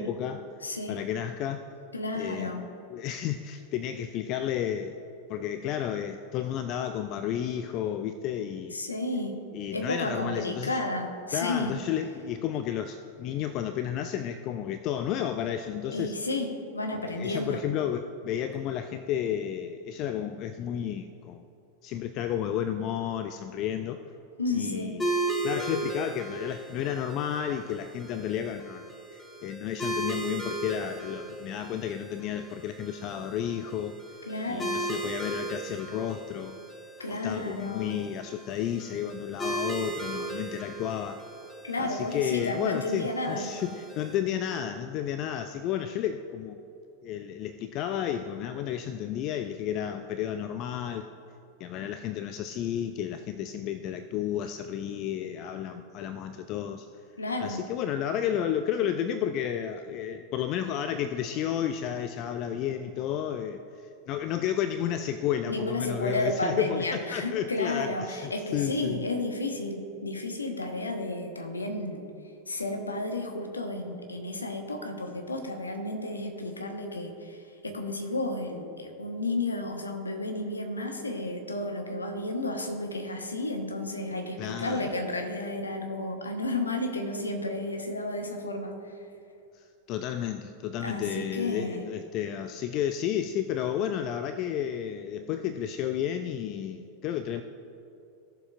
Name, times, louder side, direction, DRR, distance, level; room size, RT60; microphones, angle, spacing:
voice 1, 0.0-0.4 0.9-1.7 2.1-2.7 2.9-5.0 5.3-8.8 9.5-10.8 11.3-16.2 16.9-21.4 21.8-24.0 24.5-25.1 25.4-34.0 34.5-36.6 37.1-41.2 41.8-46.6 47.0-51.1 51.6-56.9 57.4-69.1 84.4-84.8 89.5-97.4, left 10 dB, 40° left, 9 dB, 0.4 m, -32 dB
voice 2, 0.6-1.0 1.9-2.6 8.7-9.4 9.7-11.7 15.9-17.6 24.4-25.0 34.3-34.8 37.0-38.0 41.6-43.5 57.2-57.6 65.5-72.1 72.5-89.0 90.8-91.8, left 2 dB, 75° left, 4 dB, 1.0 m, -32 dB
sound 1, 25.0-44.1, right 2 dB, 10° left, 1.2 m, -37 dB
16.5 x 6.8 x 2.5 m, 2.7 s
figure-of-eight pair, 90°, 0 cm